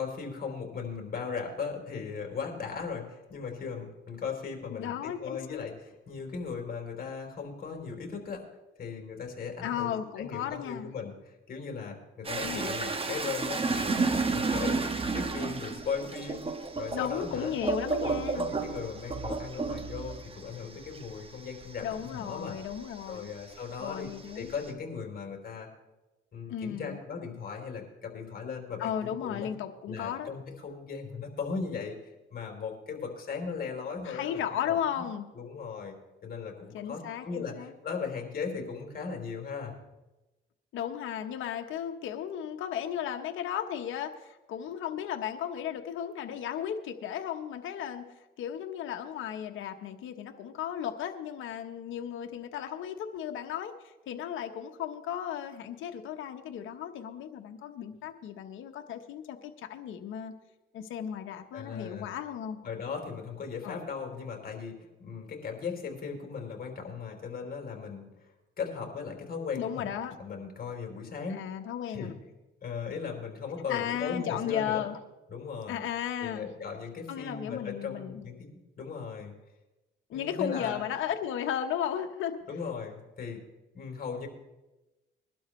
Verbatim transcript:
Coi phim không một mình mình bao rạp á thì, ờ, quá đã rồi, nhưng mà khi mà mình coi phim mà mình đi Đó, chính coi với xác. lại nhiều cái người mà người ta không có nhiều ý thức á, thì người ta sẽ ảnh hưởng đến Ờ, trải cũng nghiệm có đó coi phim nha. của mình. Kiểu như là, người ta sẽ kế bên á rồi review phim, rồi spoil phim, rồi sau đó Đúng, hả, cũng nhiều lắm đó nha. những cái người mà mang đồ ăn ở ngoài vô thì cũng ảnh hưởng tới cái mùi không gian trong rạp Đúng cũng có mà. rồi, đúng rồi. Rồi, à, sau đó đi, Rồi thì có những cái người mà người ta, ừm, kiểm tra Ừm. báo điện thoại hay là cầm điện thoại lên và bạn Ừ, tưởng đúng tượng rồi, á liên tục cũng có là đó. trong cái không gian mà nó tối như vậy mà một cái vật sáng nó le lói thôi á Thấy là cũng rõ, đúng rõ hông? đúng rồi, cho nên là cũng Chính khó, xác, giống như chính là, xác. nói về hạn chế thì cũng khá là nhiều ha. Đúng ha, nhưng mà, cứ kiểu, ưm, có vẻ như là mấy cái đó thì, ơ, cũng hông biết là bạn có nghĩ ra được cái hướng nào để giải quyết triệt để hông? Mình thấy là, kiểu, giống như là, ở ngoài rạp này kia thì nó cũng có luật á, nhưng mà nhiều người thì người ta lại hông có ý thức như bạn nói, thì nó lại cũng không có, ơ, hạn chế được tối đa những cái điều đó. Thì hông biết là bạn có cái biện pháp gì bạn nghĩ là có thể khiến cho cái trải nghiệm, ơ, ơ, xem ngoài rạp á nó hiệu À, quả hơn hông? hồi đó thì mình hông có giải pháp Ừ. đâu, nhưng mà tại vì, ừm, cái cảm giác xem phim của mình là quan trọng mà, cho nên á là mình kết hợp với lại cái thói quen của Đúng rồi mình đó. là mình coi vào buổi sáng. À, thói quen Thì, à? ờ, ý là mình không có coi vào buổi tối À, như hồi chọn xưa nữa. giờ. Đúng À, rồi, thì, à, ờ, chọn những cái có nghĩa là, phim kiểu, mà ở mình trong mình những cái đúng rồi, Những cái ừm, với khung giờ mà là nó ít ít người hơn, đúng hông? Đúng rồi, thì, ừm, hầu như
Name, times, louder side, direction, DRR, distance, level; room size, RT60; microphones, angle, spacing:
voice 1, 0.0-8.5 8.8-14.0 14.3-16.5 16.8-17.6 18.3-22.6 23.1-25.7 26.3-29.5 29.9-35.0 35.3-36.0 36.2-39.7 61.5-62.1 62.6-68.1 68.6-69.9 70.2-71.5 71.9-72.2 72.6-74.9 75.3-75.9 76.2-78.5 78.8-79.3 80.1-80.8 82.5-83.4 83.7-84.3, left 5 dB, 50° left, 1 dB, 3.5 m, -38 dB
voice 2, 4.7-5.7 9.6-10.9 12.4-12.7 16.9-18.5 21.8-23.3 23.8-24.5 26.5-27.0 28.8-30.3 34.0-35.3 36.7-37.7 40.7-48.1 48.4-60.3 60.7-62.6 63.6-63.8 69.5-70.2 71.3-72.1 73.7-75.0 75.7-76.5 77.1-78.2 80.1-82.4, left 9 dB, 80° left, 6 dB, 1.1 m, -35 dB
sound 1, 12.2-23.2 23.6-24.7, right 4 dB, 30° right, 1.3 m, -32 dB
21.0 x 12.0 x 3.2 m, 1.0 s
cardioid pair, 90°, 20 cm